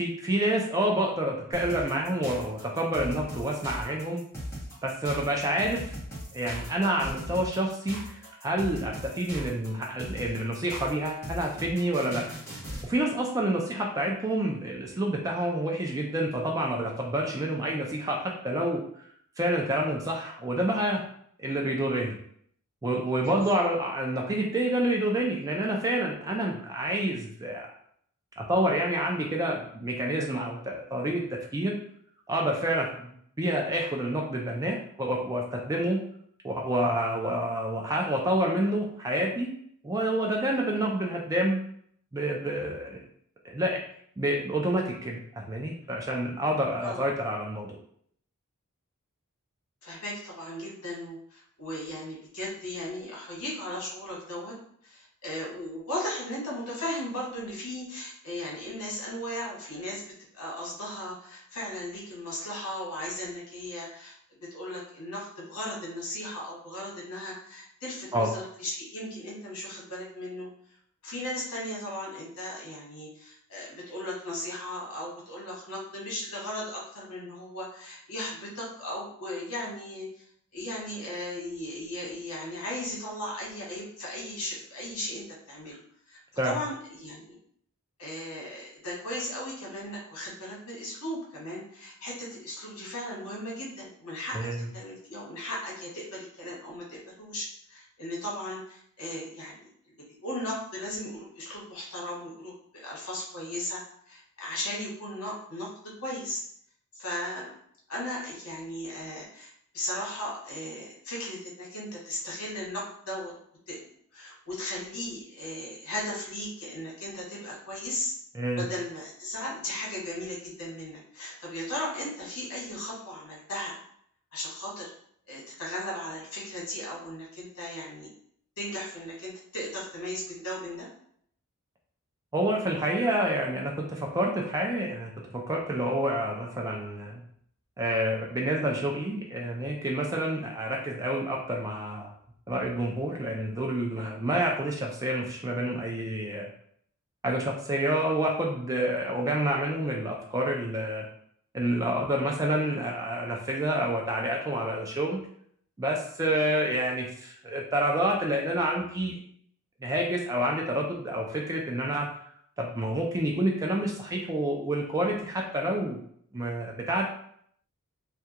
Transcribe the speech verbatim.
في في ناس آه باقدر أتكلم معاهم و وأتقبل النقد وأسمع آرائهم، بس ما بابقاش عارف يعني أنا على المستوى الشخصي هل أستفيد من الح ال النصيحة دي، هل هتفيدني والّا لأ؟ وفي ناس أصلًا النصيحة بتاعتهم الأسلوب بتاعهم وِحِش جدًا، فطبعًا ما باتقبلش منهم أي نصيحة حتى لو فعلًا كلامهم صح، وده بقى اللي بيضرني. و وبرضه على على النقيض التاني ده اللي بيضرني، لإن أنا فعلًا أنا عايز أطوّر يعني عندي كده mechanism أو ط طريقة تفكير أقدر فعلًا بيها آخد النقد البناء و واستخدمه و و و وأح وأطوّر منه حياتي و وأتجنب النقد الهدام ب ب لأ ب بautomatic كده فاهماني؟ عشان أقدر آه. أسيطر على الموضوع. فاهماك طبعًا جدًا، و ويعني بجد يعني أحييك على شعورك دوّة، آآ وواضح إن أنت متفهم برضه إن في آآ يعني الناس أنواع، وفي ناس بتبقى قصدها فعلًا ليك المصلحة وعايزة إنك هي بتقول لك النقد بغرض النصيحة أو بغرض إنها تلفت آه. نظرك لشيء يمكن أنت مش واخد بالك منه، وفي ناس تانية طبعًا أنت يعني آآ بتقول لك نصيحة أو بتقول لك نقد مش لغرض أكتر من إن هو يحبطك أو يعني يعني آآ ي ي يعني عايز يطلّع أي عيب في أي ش في أي شيء أنت بتعمله. فعلًا. فطبعًا يعني آآ ده كويس أوي كمان إنك واخد بالك من الأسلوب كمان، حتّة الأسلوب دي فعلًا مهمة جدًا، ومن حقك تمام. تتكلم فيها ومن حقك يا تقبل الكلام أو ما تقبلهوش، لإن طبعًا آآ يعني اللي بيقول نقد لازم يقوله بأسلوب محترم ويقوله بألفاظ كويسة، عشان يكون ن نقد كويس. فأنا يعني آآ بصراحة آآ فكرة إنك أنت تستغل النقد دوّة وت وتخلّيه آآ هدف ليك إنك أنت تبقى كويس إمم. بدل ما تزعل، دي حاجة جميلة جدًا منّك. طب يا ترى أنت في أي خطوة عملتها عشان خاطر آآ تتغلب على الفكرة دي أو إنك أنت يعني تنجح في إنك أنت تقدر تميّز بين ده وبين ده؟ هو في الحقيقة يعني أنا كنت فكّرت في حاجة، يعني كنت فكّرت اللي هو مثلًا آآ بالنسبة لشغلي آآ ممكن مثلًا أركّز أوي أكتر مع رأي الجمهور، لإن دول ما يعقوليش شخصيًا، ما فيش ما بينهم أي حاجة شخصية، وآخُد وأجمّع منهم الأفكار ال اللي أقدر مثلًا أ أنفّذها أو تعليقاتهم على الشغل، بس آه، يعني ف تراجعت لإن أنا عندي هاجس أو عندي تردُّد أو فكرة إن أنا طَب ما هو ممكن يكون الكلام مش صحيح و والquality حتى لو ما بتاعة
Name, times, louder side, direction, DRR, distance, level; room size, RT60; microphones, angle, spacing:
voice 1, 0.0-4.2 4.8-5.8 6.3-12.3 12.8-18.8 19.4-21.0 21.4-22.2 22.8-27.7 28.4-31.8 32.3-36.0 36.4-39.5 39.8-41.6 42.1-43.0 43.4-43.8 44.2-47.8 68.1-68.3 86.4-86.6 94.3-94.7 118.3-118.6 132.3-137.2 137.8-142.1 142.5-146.5 147.2-151.1 151.5-155.2 155.8-159.2 159.8-162.1 162.6-166.0 166.3-167.0, right 1 dB, 15° right, 0 dB, 0.3 m, -28 dB
sound 1, 1.5-12.9, equal, 10° left, 0.8 m, -39 dB
voice 2, 49.8-54.5 54.8-60.0 60.3-70.5 71.0-80.1 80.5-85.8 86.1-87.4 88.0-94.5 94.7-99.7 100.1-106.4 106.9-107.5 107.9-113.3 113.7-113.9 114.1-118.1 118.6-123.8 124.3-124.9 125.3-128.1 128.6-130.9, left 1 dB, 85° left, -3 dB, 1.0 m, -37 dB
2.3 x 2.3 x 2.7 m, 0.66 s
head